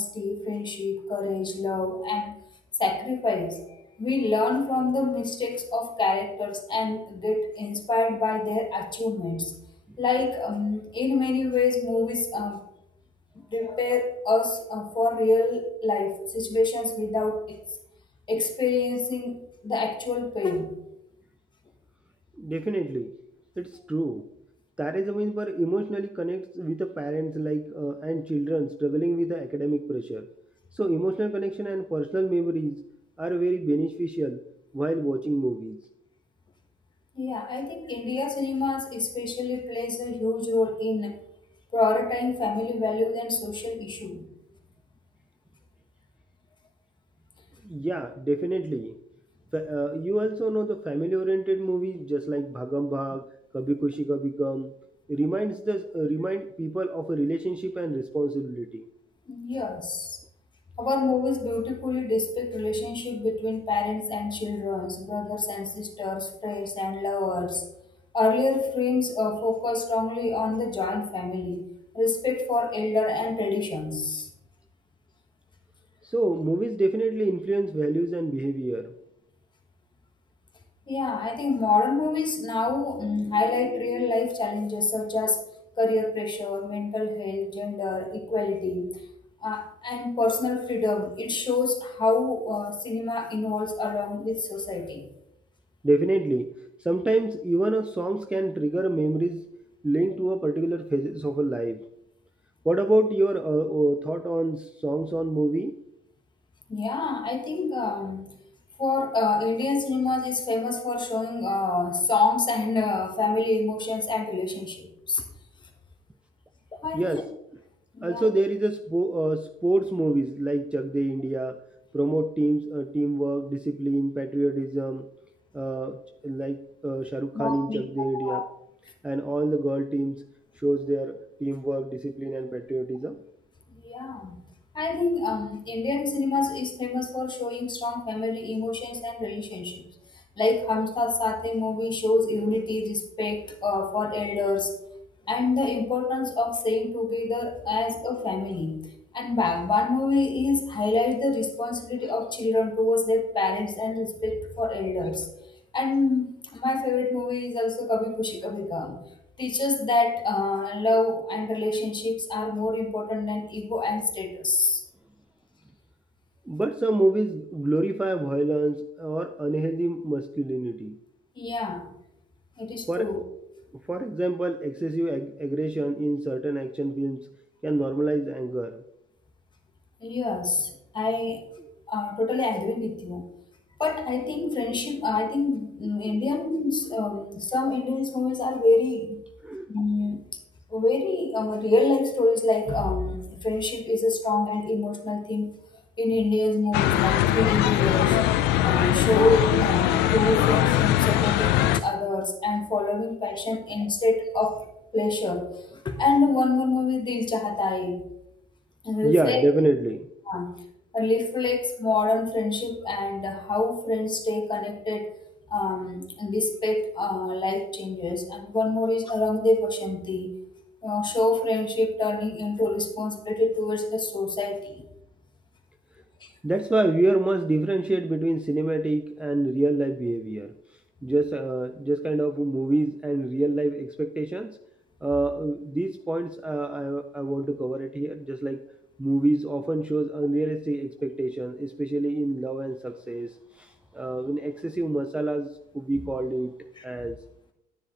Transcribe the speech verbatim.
honesty, friendship, courage, love, and sacrifice. We learn from the mistakes of characters and get inspired by their achievements. Like um, in many ways, movies um, prepare us uh, for real life situations without ex- experiencing the actual pain. Definitely, it's true. Tare Zameen Par emotionally connects with the parents like uh, and children struggling with the academic pressure. So emotional connection and personal memories are very beneficial while watching movies. Yeah, I think India cinemas especially plays a huge role in prioritizing family values and social issues. Yeah, definitely. Fa- Uh, you also know the family-oriented movies just like Bhagam Bhag, Kabhi Khushi Kabhi Gum reminds the uh, remind people of a relationship and responsibility. Yes. Our movies beautifully depict relationship between parents and children, brothers and sisters, friends and lovers. Earlier films uh, focused strongly on the joint family, respect for elder and traditions. So movies definitely influence values and behavior. Yeah, I think modern movies now mm, highlight real life challenges such as career pressure, mental health, gender equality, uh, and personal freedom. It shows how uh, cinema evolves along with society. Definitely. Sometimes even a songs can trigger memories linked to a particular phases of a life. What about your uh, uh, thought on songs on movie? Yeah, I think um, for uh, Indian cinemas is famous for showing uh, songs and uh, family emotions and relationships. I Yes. think, Also, yeah. there is a spo- uh, sports movies like Chak De India promote teams, uh, teamwork, discipline, patriotism, uh, like uh, Shah Rukh Khan in Chak De India, and all the girl teams shows their teamwork, discipline, and patriotism. Yeah, I think um, Indian cinemas is famous for showing strong family emotions and relationships. Like Hum Saath Saath Hai movie shows unity, respect uh, for elders, and the importance of staying together as a family. And Bagban movie is highlight the responsibility of children towards their parents and respect for elders. And my favorite movie is also Kabhi Khushi Kabhi Gum teaches that uh, love and relationships are more important than ego and status. But some movies glorify violence or unhealthy masculinity. Yeah, it is For true. for example, excessive ag- aggression in certain action films can normalize anger. Yes, I uh, totally agree with you. But I think friendship, I think mm, Indians, um, some Indian movies are very, mm, very uh, real life stories like um, friendship is a strong and emotional theme in India's movies like Three Idiots, uh, show uh, two friends supporting each others and following passion instead of pleasure. And one more movie, Dil Chahta Hai, Yeah, reflect definitely. um, reflects modern friendship and how friends stay connected um, despite uh, life changes. And one more is Rangde Pashanti, uh, show friendship turning into responsibility towards the society. That's why viewer must differentiate between cinematic and real life behavior. Just, uh, just kind of movies and real life expectations. Uh, these points uh, I, I want to cover it here. Just like movies often shows unrealistic expectations, especially in love and success. Uh, in excessive masalas, we called it as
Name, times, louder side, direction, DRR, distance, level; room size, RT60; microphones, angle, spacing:
voice 1, 0.0-2.4 2.8-9.5 10.0-12.6 13.3-17.6 18.3-19.4 19.6-20.7 37.2-41.1 41.7-44.2 59.3-60.2 60.8-67.6 68.1-71.7 71.9-74.3 80.9-85.4 85.8-89.0 89.4-95.1 106.7-108.3 108.8-115.2 116.8-117.1 118.0-118.3 127.3-127.8 128.1-128.5 133.8-134.4 134.7-139.9 140.4-144.7 145.3-148.8 149.1-155.3 155.7-159.0 159.4-164.8 171.4-171.9 172.6-173.2 180.0-181.4 181.9-183.3 183.8-189.2 189.7-190.4 190.7-195.5 196.0-198.2 198.6-204.7 204.9-208.0 208.8-209.4 210.3-210.5 210.9-215.1 215.5-220.3 220.8-224.8 226.2-226.3 246.8-246.9, left 3 dB, 25° left, 5 dB, 1.6 m, -26 dB
voice 2, 22.4-23.1 23.6-24.3 24.8-30.3 30.7-32.8 33.2-34.4 34.7-35.8 47.6-49.0 49.5-53.3 53.5-54.7 55.1-58.9 76.0-78.9 82.7-82.9 83.2-83.8 95.8-99.4 99.8-101.8 102.6-105.8 116.9-117.3 118.0-121.6 121.9-125.1 125.5-128.5 129.0-130.2 130.6-133.2 147.7-147.8 166.5-171.0 172.9-173.2 173.7-177.3 177.6-178.8 181.6-181.7 185.8-185.9 186.3-186.4 189.4-189.7 209.0-210.1 226.4-230.5 231.0-234.6 235.0-238.6 239.0-245.5 245.7-246.6 246.8-247.2, right 2 dB, 5° right, 8 dB, 0.4 m, -27 dB
sound 1, 196.7-201.8, left 13 dB, 85° left, 0.4 m, -21 dB
9.9 x 9.8 x 3.3 m, 0.80 s
cardioid pair, 110°, 17 cm